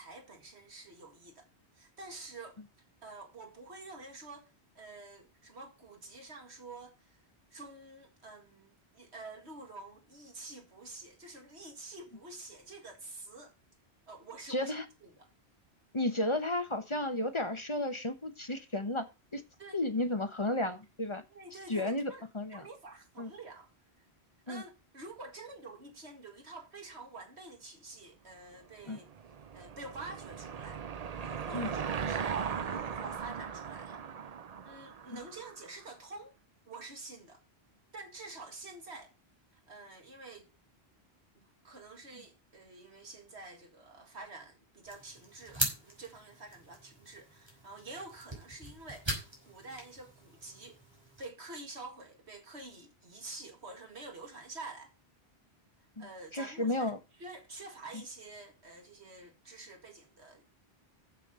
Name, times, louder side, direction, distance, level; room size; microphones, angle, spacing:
voice 1, 0.0-1.5 1.8-2.6 3.0-7.2 7.5-13.5 14.1-14.7 15.0-15.3 19.6-19.8 21.3-22.2 22.5-23.7 24.0-24.1 24.5-29.1 29.5-30.8 31.2-34.0 34.6-36.3 36.7-37.4 37.9-39.1 39.5-40.5 41.3-50.8 51.2-54.9 56.0-56.9 57.2-60.7, right 3 dB, 85° right, 2.3 m, -48 dB
voice 2, 14.5-14.8 15.9-19.0 19.3-19.4 19.7-21.2 21.7-22.7 23.2-23.3 24.5-24.6 28.9-29.0 31.5-31.7 35.1-35.2 56.0-57.0 57.9-58.0, left 1 dB, 30° left, 1.0 m, -33 dB
Car passing by / Engine, 28.8-35.7, right 7 dB, 45° right, 0.6 m, -38 dB
sound 1, 44.9-51.3, right 1 dB, 25° right, 3.4 m, -41 dB
7.3 x 6.6 x 6.8 m
omnidirectional pair, 1.1 m